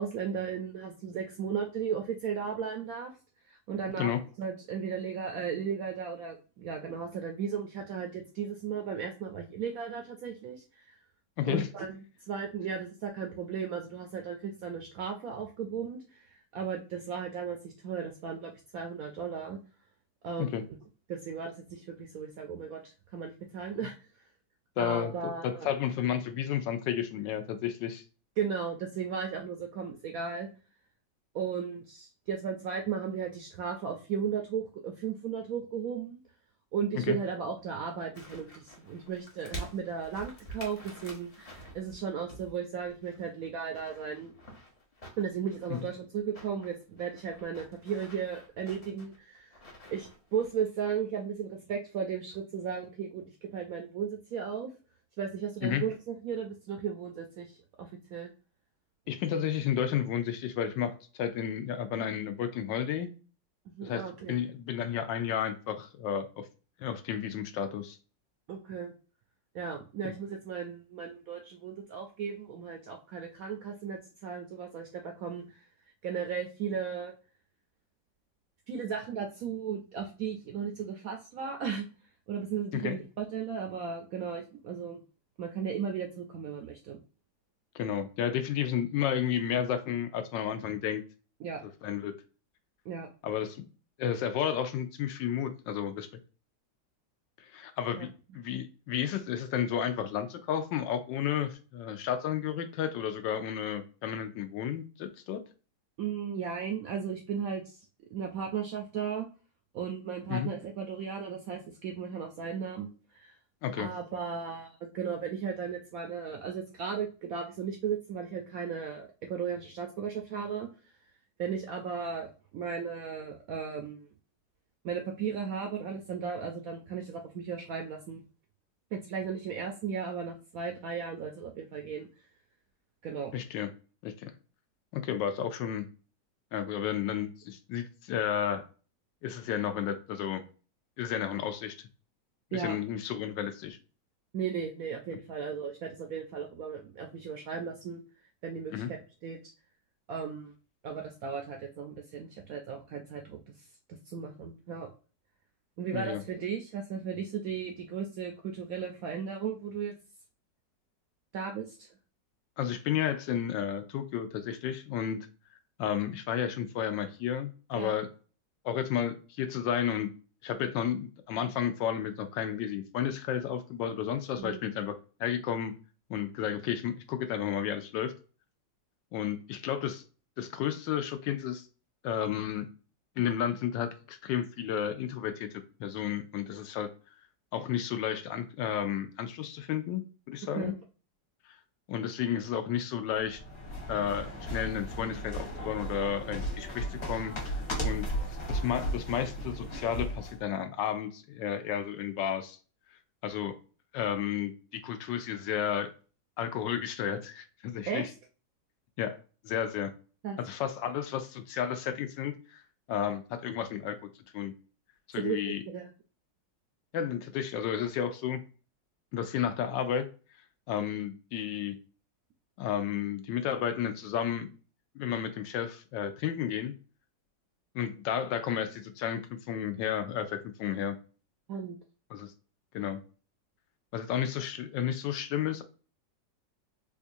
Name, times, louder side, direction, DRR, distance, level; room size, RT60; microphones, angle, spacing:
voice 1, 0.0-3.1 3.5-4.1 4.4-11.0 11.5-12.0 12.3-19.6 20.2-20.6 21.1-23.9 24.8-25.7 28.4-30.5 31.3-36.2 36.7-44.3 45.2-49.5 49.9-54.7 55.2-58.3 63.7-64.4 68.5-68.9 69.5-75.6 76.0-77.1 78.7-81.9 82.3-85.0 85.4-87.0 91.4-91.6 92.9-93.1 98.0-98.1 106.0-107.8 108.1-109.3 109.7-113.4 113.8-120.7 121.4-124.1 124.8-128.2 128.9-132.1 133.0-133.3 142.5-142.8 144.3-148.0 148.4-149.4 150.1-150.5 150.8-153.4 153.9-154.9 155.8-159.9 161.3-161.9 167.7-167.9 174.4-174.6 190.5-190.8 207.9-208.1 210.2-210.4 215.2-215.9 231.5-231.8, right 7 dB, 75° right, 4 dB, 0.8 m, -36 dB
voice 2, 11.4-11.7 20.4-20.6 24.8-28.0 36.9-37.2 45.7-45.8 55.6-55.8 59.1-63.1 63.8-66.4 66.8-68.0 70.0-70.1 82.7-83.0 87.7-91.0 91.8-92.2 93.2-93.6 94.0-96.1 97.4-98.1 98.3-105.4 110.3-110.5 113.6-113.9 133.3-133.7 134.0-134.3 134.9-135.8 136.5-138.6 139.2-140.4 141.0-141.8 142.5-143.8 148.7-148.9 155.9-156.2 162.6-165.3 165.8-168.1 168.6-170.1 170.4-174.9 175.2-175.7 176.1-178.1 179.1-180.0 180.4-181.7 182.0-182.7 183.2-186.9 187.5-190.7 191.9-193.4 193.9-198.1 198.5-202.6 203.2-203.6 203.9-205.9 206.4-208.1 209.0-209.2 209.4-209.9 210.4-212.6 212.9-214.5 215.1-215.6 216.9-218.4 219.1-220.1 220.7-221.8 222.6-224.5 225.0-226.7 227.7-231.0 232.1-232.3 232.7-233.0 233.9-235.6, left 9 dB, 80° left, 8 dB, 1.3 m, -32 dB
sound 1, 38.1-42.6 42.8-46.0 46.3-50.6 50.8-50.9, right 1 dB, 35° left, 0.5 m, -48 dB
sound 2, 193.2-200.4, equal, 55° left, 1.5 m, -35 dB
4.3 x 2.4 x 2.6 m, 0.36 s
omnidirectional pair, 2.0 m